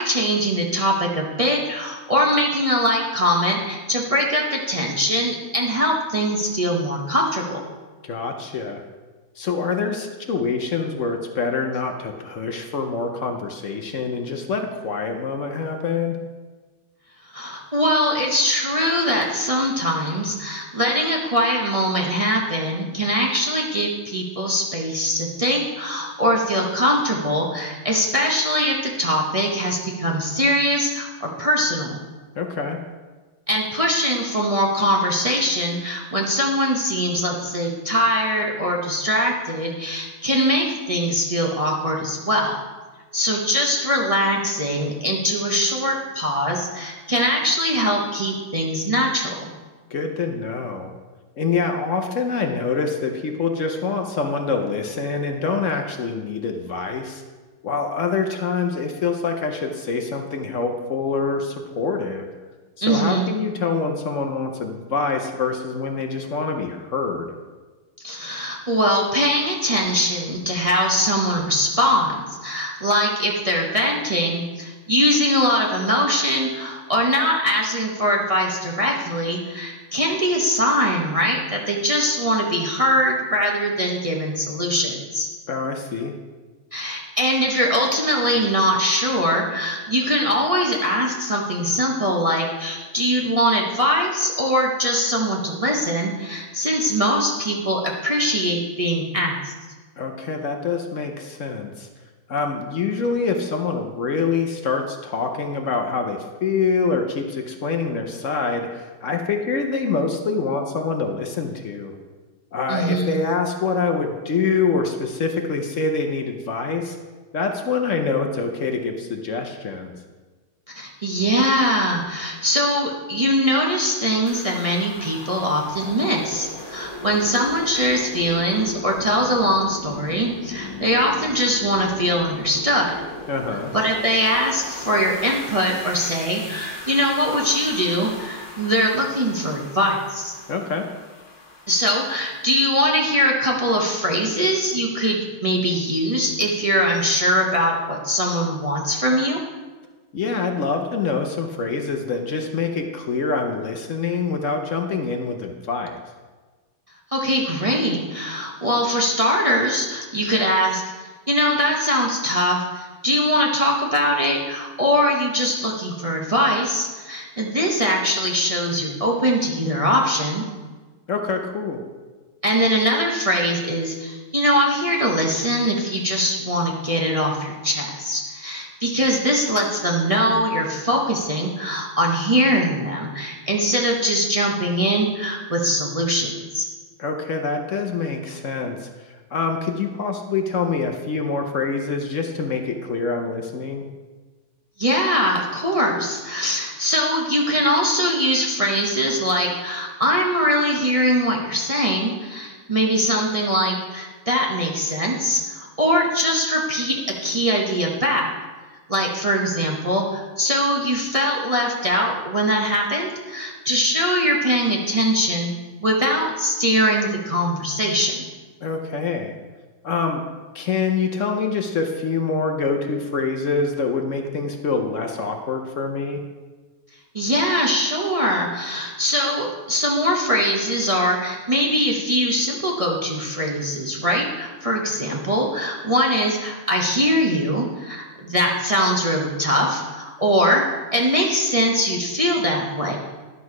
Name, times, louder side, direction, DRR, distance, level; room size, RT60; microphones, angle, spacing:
voice 1, 0.0-7.7 17.3-32.0 33.5-42.6 43.1-49.5 62.8-63.3 68.0-85.3 86.7-99.5 112.7-113.1 120.7-132.9 133.7-140.4 141.7-149.4 157.1-170.4 172.4-186.7 194.8-208.3 208.9-215.5 215.8-218.3 227.1-240.6 240.9-243.0, equal, 30° right, -2 dB, 0.8 m, -22 dB
voice 2, 8.0-8.8 9.4-16.2 32.4-32.8 49.9-50.9 51.4-57.2 57.6-62.3 62.8-67.4 85.5-86.1 100.0-101.9 102.3-111.9 112.5-117.0 117.3-119.9 133.3-133.7 140.5-140.9 150.1-156.0 171.1-171.8 187.0-193.9 218.6-219.4 219.8-220.2 220.5-226.2, left 5 dB, 60° left, 4 dB, 1.0 m, -25 dB
sound 1, 124.3-142.8, left 2 dB, 35° left, 1.5 m, -37 dB
11.0 x 6.2 x 4.8 m, 1.3 s
omnidirectional pair, 1.6 m